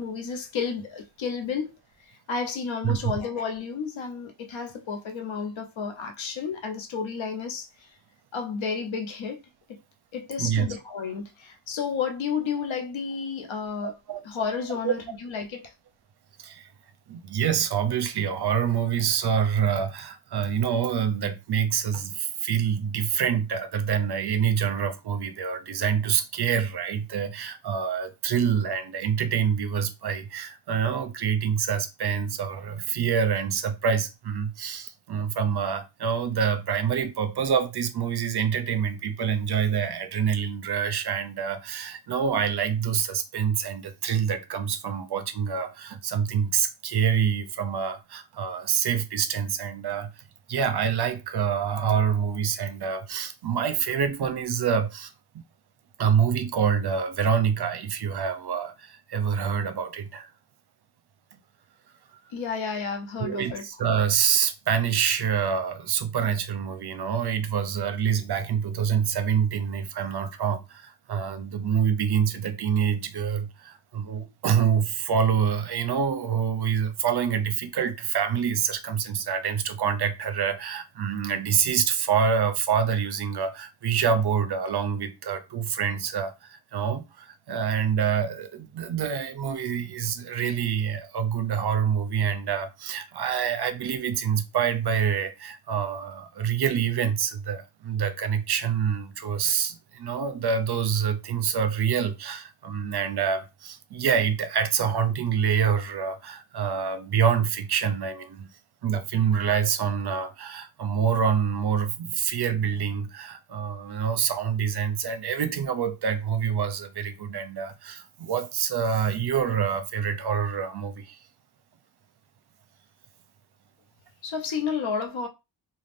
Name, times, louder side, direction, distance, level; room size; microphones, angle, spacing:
voice 1, 0.0-1.7 2.0-8.0 8.3-9.4 9.7-9.8 10.1-13.9 14.2-15.7 62.3-63.6 124.2-125.3, left 5 dB, 75° left, 0.7 m, -31 dB
voice 2, 13.8-14.2 14.8-14.9 16.4-16.7 17.1-50.1 50.5-55.4 56.0-60.3 63.2-108.5 108.8-121.2, right 7 dB, 55° right, 0.6 m, -26 dB
2.4 x 2.3 x 3.4 m
wide cardioid pair, 105°, 47 cm